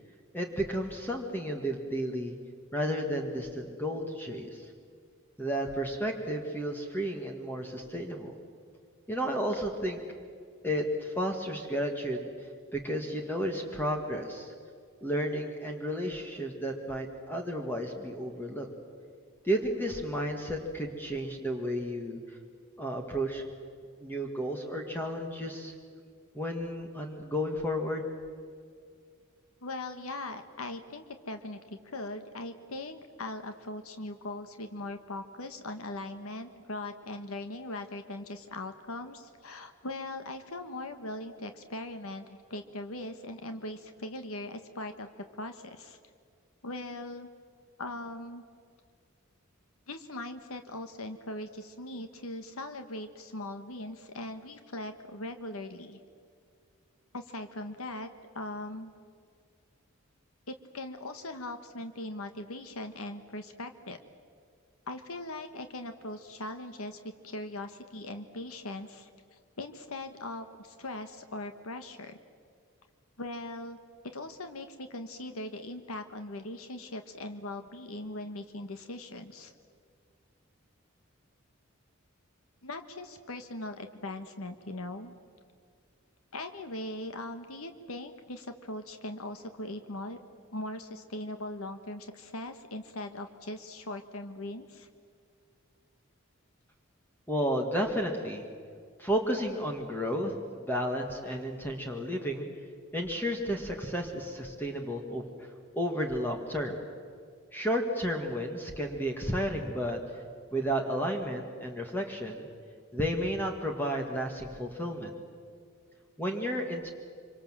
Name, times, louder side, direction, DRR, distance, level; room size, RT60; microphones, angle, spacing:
voice 1, 0.3-2.3 2.7-4.7 5.4-8.3 9.1-10.0 10.6-12.3 12.7-14.5 15.0-18.7 19.4-22.4 22.8-23.4 24.0-25.7 26.3-28.1 97.3-98.4 99.0-102.5 102.9-106.8 107.5-110.0 110.5-112.5 112.9-115.1 116.2-116.9, equal, 10° left, 2 dB, 1.9 m, -32 dB
voice 2, 29.6-45.1 45.3-46.0 46.6-47.3 47.8-48.4 49.9-56.0 57.1-58.1 58.3-58.9 60.5-64.0 64.9-69.1 69.6-72.2 73.2-73.8 74.0-79.5 82.6-85.1 86.3-90.2 90.5-94.9, left 2 dB, 90° left, 8 dB, 1.4 m, -40 dB
25.5 x 25.5 x 7.5 m, 2.2 s
head